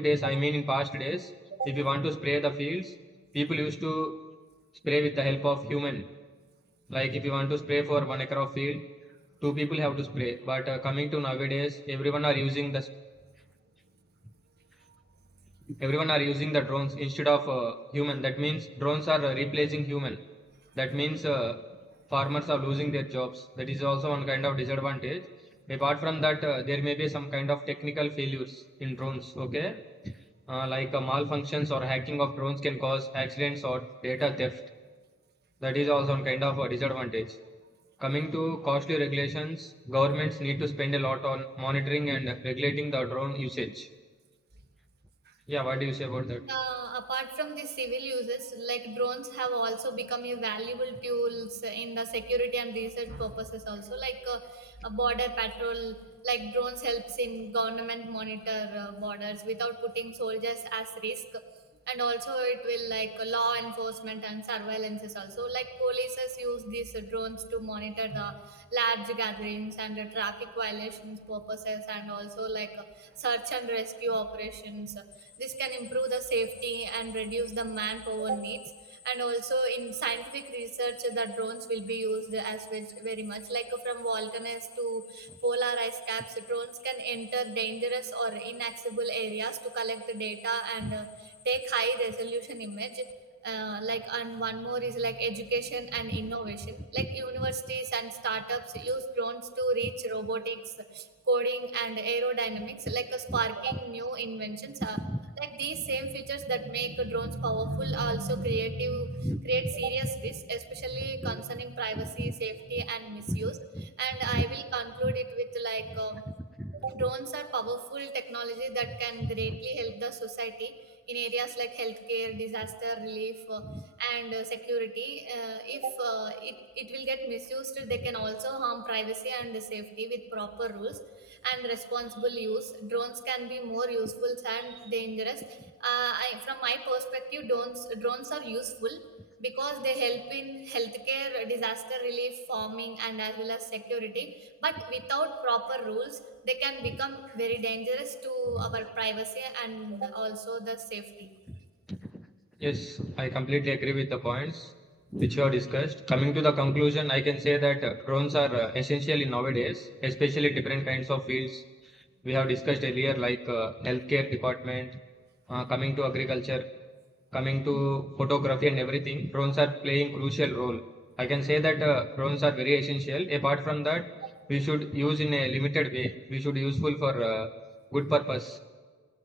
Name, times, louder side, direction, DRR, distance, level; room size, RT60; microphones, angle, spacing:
voice 1, 0.0-1.3 1.7-2.9 3.3-4.2 4.8-6.1 6.9-8.8 9.4-12.9 15.8-20.2 20.8-21.6 22.1-25.2 25.7-30.1 30.5-34.6 35.6-37.4 38.0-43.9 45.5-46.4 90.8-90.9 97.0-97.1 103.3-103.4 105.0-105.2 108.5-108.6 109.2-109.4 111.2-111.4 112.0-112.3 113.3-113.4 114.3-114.4 115.0-115.1 116.6-116.7 119.2-119.5 123.7-123.8 148.6-148.7 151.9-152.2 152.6-154.7 155.1-161.6 162.2-164.9 165.5-166.7 167.3-170.8 171.2-174.1 174.5-177.5 177.9-178.6, equal, ahead, 8 dB, 0.6 m, -29 dB
voice 2, 46.4-56.0 56.2-61.4 61.9-75.0 75.4-78.6 78.9-93.1 93.4-100.6 100.9-105.0 105.4-116.2 116.7-120.7 121.1-123.6 124.0-131.0 131.2-139.0 139.4-146.2 146.4-151.3 167.7-167.8, right 3 dB, 45° right, 7 dB, 1.6 m, -32 dB
sound 1, 75.1-93.1, left 9 dB, 90° left, 1.8 m, -52 dB
21.0 x 18.5 x 7.5 m, 1.5 s
head